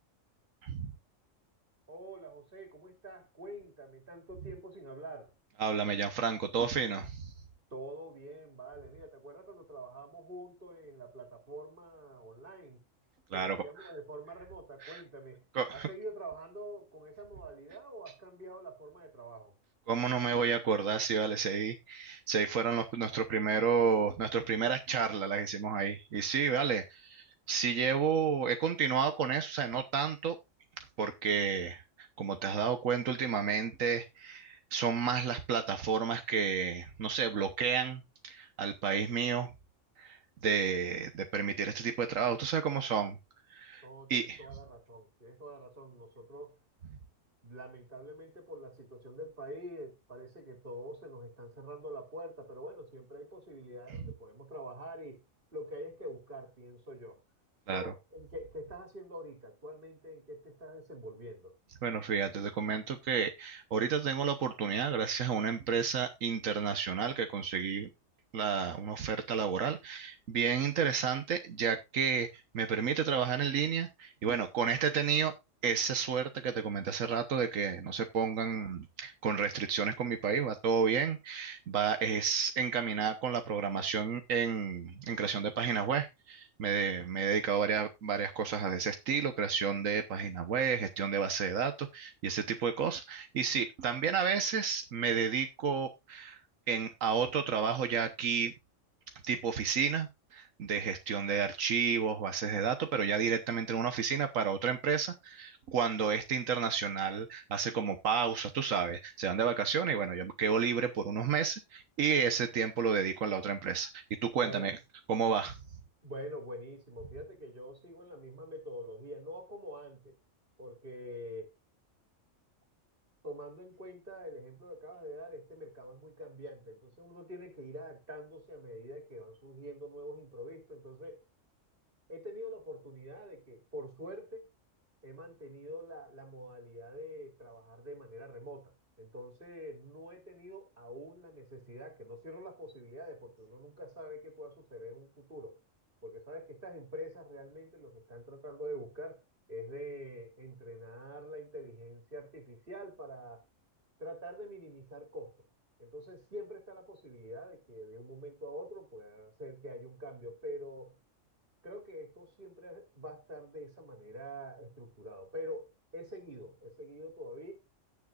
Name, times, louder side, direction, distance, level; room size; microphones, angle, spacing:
voice 1, 1.9-5.3 7.7-12.8 13.3-15.4 15.7-19.5 43.8-46.6 47.4-55.2 55.5-57.2 57.7-61.5 114.4-114.8 115.4-115.5 116.0-120.2 120.6-121.5 123.2-131.2 132.1-134.5 135.0-145.6 146.0-149.2 149.5-153.4 154.0-155.3 155.8-161.0 161.6-167.5, equal, 40° right, 3.4 m, -45 dB
voice 2, 5.6-7.3 13.3-13.6 14.8-15.0 15.5-15.9 19.9-30.3 30.8-39.5 40.0-43.2 43.5-44.4 57.7-57.8 61.8-67.9 68.3-72.3 72.5-75.3 75.6-96.4 96.7-98.5 99.2-114.8 115.1-115.6, right 6 dB, 85° right, 1.4 m, -31 dB
16.5 x 7.3 x 2.4 m
omnidirectional pair, 1.3 m